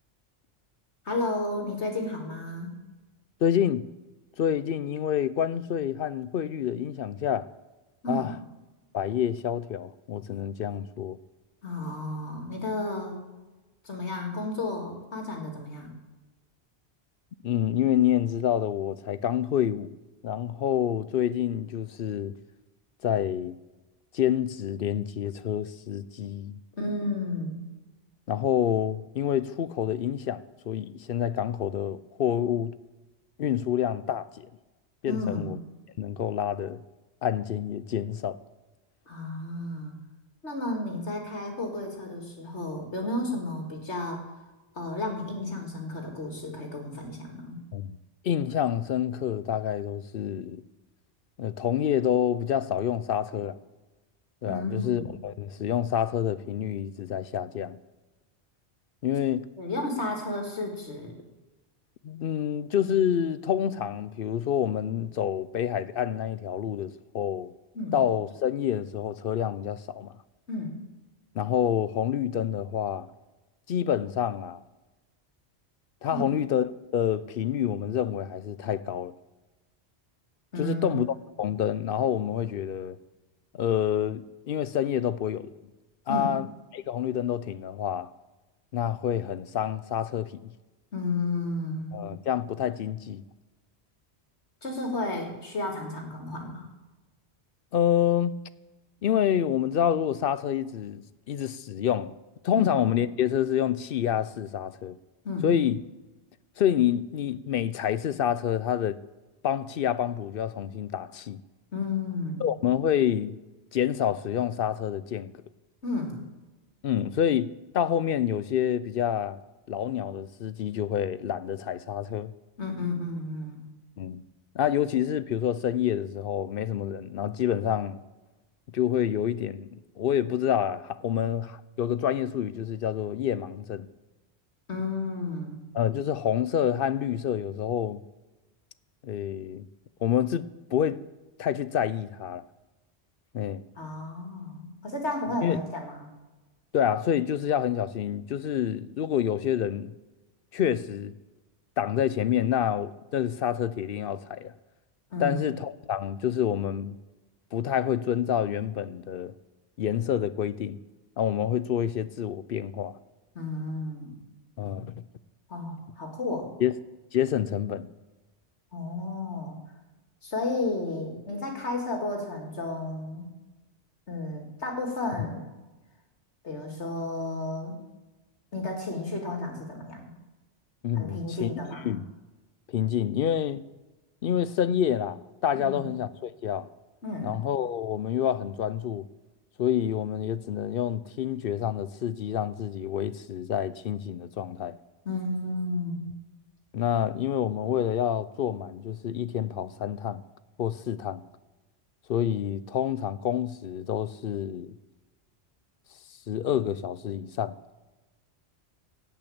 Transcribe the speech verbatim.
Hello，你最近好吗？最近最近因为关税和汇率的影响下，嗯，啊，百业萧条，我只能这样说。哦，你的怎么样？工作发展的怎么样？嗯，因为你也知道的，我才刚退伍，然后最近就是在兼职连接车司机，嗯，然后因为出口的影响，所以现在港口的货物运输量大减，变成我嗯，能够拉的案件也减少。啊，那么你在开货柜车的时候，有没有什么比较呃让你印象深刻的故事可以跟我们分享呢？嗯，印象深刻大概都是，呃，同业都比较少用刹车了，对啊，就是我嗯，们使用刹车的频率一直在下降，因为，使用刹车是指，嗯，就是通常比如说我们走北海岸那一条路的时候，到嗯深夜的时候车辆比较少嘛，嗯然后红绿灯的话，基本上啊，它红绿嗯灯的频率我们认为还是太高了。就是动不动就嗯红灯，然后我们会觉得，呃，因为深夜都不会有人啊，嗯每个红绿灯都停的话，那会很伤刹车皮，呃，嗯，这样不太经济。就是会需要常常更换吗？嗯，因为我们知道，如果刹车一直一直使用，通常我们连接车是用气压式刹车，所嗯以所以你你每踩一次刹车，它的帮气压帮补就要重新打气，我嗯们会减少使用刹车的间隔。嗯嗯，所以到后面有些比较老鸟的司机就会懒得踩刹车，嗯嗯嗯嗯嗯，那尤其是比如说深夜的时候没什么人，然后基本上就会有一点，我也不知道啊，我们有个专业术语就是叫做夜盲症，嗯呃，就是红色和绿色有时候，诶，我们是不会太去在意它了，诶，哦，可是这样不会很危因为险吗？对啊，所以就是要很小心。就是如果有些人确实挡在前面，那这是刹车铁定要踩啊。但是通嗯常就是我们不太会遵照原本的颜色的规定，那我们会做一些自我变化，嗯，嗯，哦，好酷节哦。节省成本。哦，所以你在开车过程中，嗯，大部分，比如说你的情绪通常是怎么样？很嗯，平静的情绪吗？平静，因为因为深夜啦，大家都很想嗯睡觉，然嗯后我们又要很专注，所以我们也只能用听觉上的刺激让自己维持在清醒的状态。嗯那因为我们为了要做满，就是一天跑三趟或四趟，所以通常工时都是十二个小时以上。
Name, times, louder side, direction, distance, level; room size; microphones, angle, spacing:
voice 1, 1.0-2.7 8.0-8.3 11.6-13.2 13.8-15.9 26.8-27.6 35.1-35.5 39.1-39.9 40.4-44.2 44.7-47.6 54.4-55.0 59.6-61.1 67.7-68.0 70.5-70.7 76.1-76.2 80.5-80.9 86.1-86.3 90.9-92.0 94.6-96.7 102.5-102.7 105.2-105.5 111.7-112.4 115.8-116.2 122.6-123.6 134.7-135.6 143.8-146.1 155.1-155.4 163.3-164.2 165.5-166.5 168.7-169.6 170.2-173.3 174.1-175.5 176.4-177.8 178.5-180.1 181.0-182.0 185.6-185.9 187.0-187.4 195.0-196.1, left 2 dB, 80° left, 2.7 m, -32 dB
voice 2, 3.4-3.8 4.4-7.5 8.1-8.4 8.9-11.2 17.4-19.9 20.2-22.3 23.0-23.6 24.1-26.6 28.3-32.8 33.4-34.5 35.0-35.6 36.0-36.8 37.2-38.4 47.7-48.0 48.2-50.6 51.4-53.6 54.4-57.8 59.0-59.5 62.0-67.5 67.9-70.1 71.3-73.1 73.7-74.6 76.0-79.1 80.6-81.1 81.4-83.0 83.5-85.5 86.1-86.5 86.7-88.1 88.7-90.3 91.9-93.2 97.7-98.3 99.0-102.1 102.4-105.0 105.4-105.8 106.6-109.0 109.4-111.4 112.4-113.4 113.7-115.3 116.8-119.4 119.7-122.3 124.0-124.2 124.5-128.0 128.7-129.7 130.0-133.9 135.7-138.0 139.0-139.7 140.0-140.5 140.7-141.0 141.4-142.4 143.3-143.6 145.4-145.6 146.7-149.9 150.5-151.1 151.8-154.5 155.2-157.0 157.5-159.3 159.8-160.8 161.2-163.0 164.6-165.0 166.6-166.7 167.1-167.9 175.2-175.3 180.8-181.5 181.8-182.0 182.7-183.6 184.2-186.7 187.2-189.0 189.6-194.8 196.7-200.2 200.6-201.2 202.1-204.8 206.3-207.6, left 10 dB, 60° left, 0.7 m, -28 dB
17.0 x 5.7 x 8.7 m
omnidirectional pair, 1.1 m